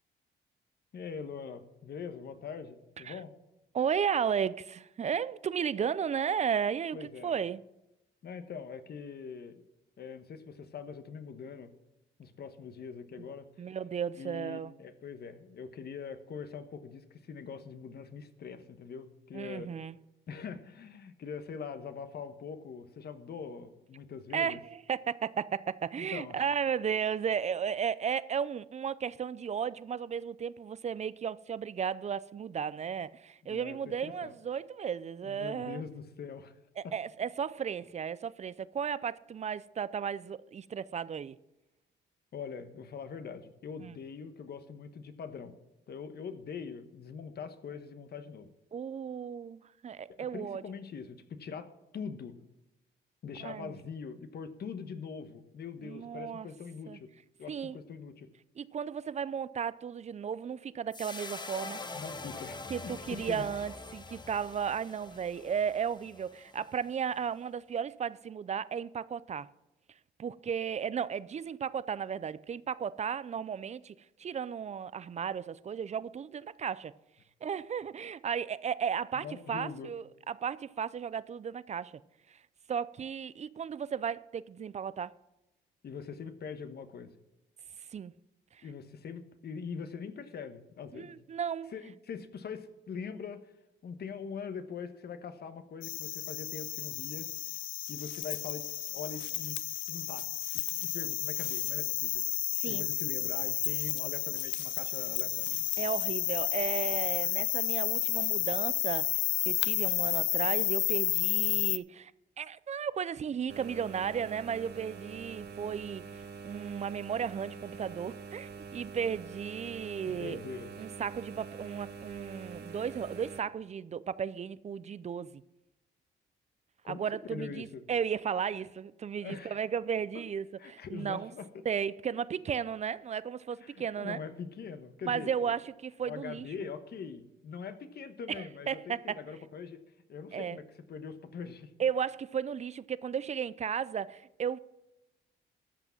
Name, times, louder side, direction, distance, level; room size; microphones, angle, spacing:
voice 1, 0.9-3.3 6.9-7.3 8.2-9.6 10.0-11.7 12.2-13.6 14.2-19.8 20.3-24.6 26.0-26.5 33.4-34.3 35.2-36.6 36.8-36.9 42.3-45.5 45.9-48.5 50.2-52.4 53.2-57.1 57.4-58.3 61.9-63.5 79.1-79.9 85.8-87.1 88.6-91.1 91.7-93.5 93.8-97.3 97.9-99.6 99.9-100.3 100.5-102.3 102.6-105.6 107.2-107.3 120.1-120.7 126.8-127.9 129.2-129.6 130.6-131.6 133.6-135.6 136.0-139.8 140.1-141.7, left 6 dB, 55° left, 1.2 m, -43 dB
voice 2, 3.7-7.6 13.6-14.7 19.3-19.9 24.3-35.8 36.8-41.4 43.8-44.0 48.7-50.6 53.4-53.8 55.8-56.5 56.9-57.0 57.5-57.8 58.6-61.8 62.7-69.5 70.2-76.9 77.4-81.9 82.3-82.4 82.7-85.1 87.9-88.1 88.5-88.6 90.9-91.7 102.6-102.9 105.8-112.1 112.4-120.4 120.8-125.4 126.9-131.3 131.6-134.2 135.1-136.5 138.3-139.2 140.3-140.6 141.8-144.6, right 7 dB, 35° right, 0.5 m, -34 dB
sound 1, 60.9-67.3, left 3 dB, 20° left, 1.0 m, -44 dB
sound 2, 95.8-111.8, left 15 dB, 80° left, 0.5 m, -31 dB
sound 3, 113.5-123.4, right 5 dB, 55° right, 1.5 m, -45 dB
13.5 x 6.0 x 7.2 m
cardioid pair, 90°, 20 cm